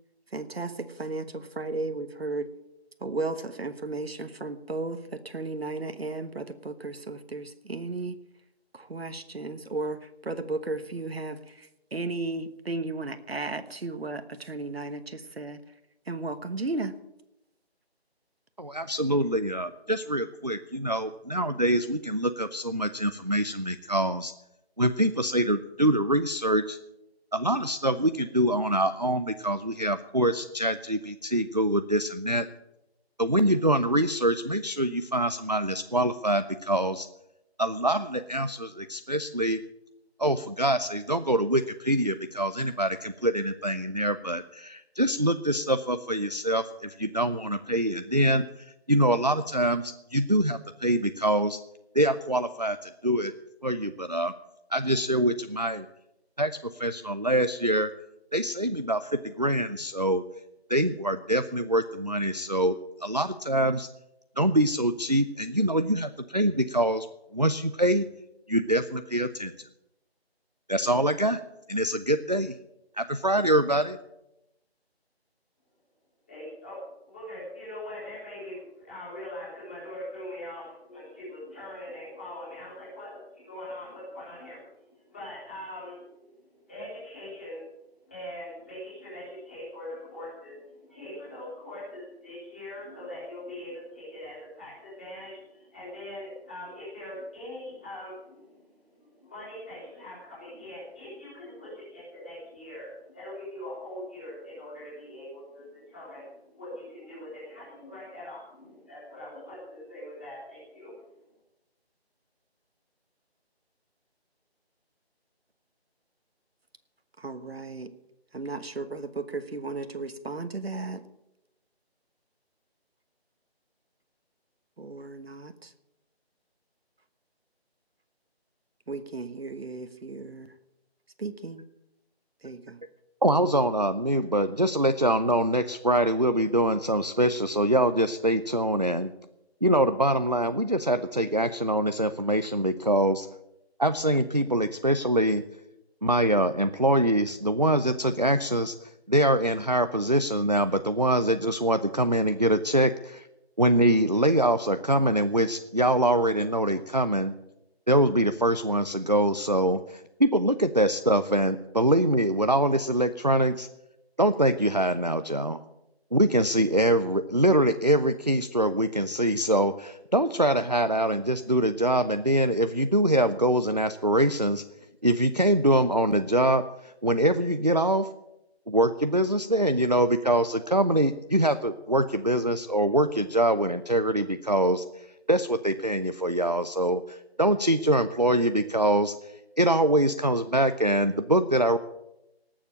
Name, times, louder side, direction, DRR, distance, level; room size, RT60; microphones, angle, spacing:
voice 1, 0.3-2.5 3.0-8.2 8.7-15.6 16.1-16.9 117.2-117.9 118.3-121.0 124.8-125.7 128.9-130.5 131.2-131.6 132.4-132.8, right 3 dB, 65° right, 10 dB, 1.2 m, -34 dB
voice 2, 18.6-24.3 24.8-26.8 27.3-32.5 33.2-37.1 37.6-39.6 40.2-48.5 48.9-51.6 51.9-53.3 53.6-54.3 54.7-55.9 56.4-57.9 58.3-60.2 60.7-62.8 63.0-63.9 64.4-67.1 67.3-68.0 68.5-69.5 70.7-71.4 71.7-72.6 73.0-74.0 133.2-139.1 139.6-143.3 143.8-145.4 146.0-148.7 149.1-153.3 153.6-157.3 157.9-163.7 164.2-165.6 166.1-174.6 175.0-178.1 178.7-191.8, right 1 dB, 40° right, 10 dB, 0.4 m, -24 dB
voice 3, 76.3-87.7 88.1-110.9, left 1 dB, 10° left, -8 dB, 3.8 m, -42 dB
18.5 x 7.1 x 8.7 m, 0.88 s
figure-of-eight pair, 180°, 32 cm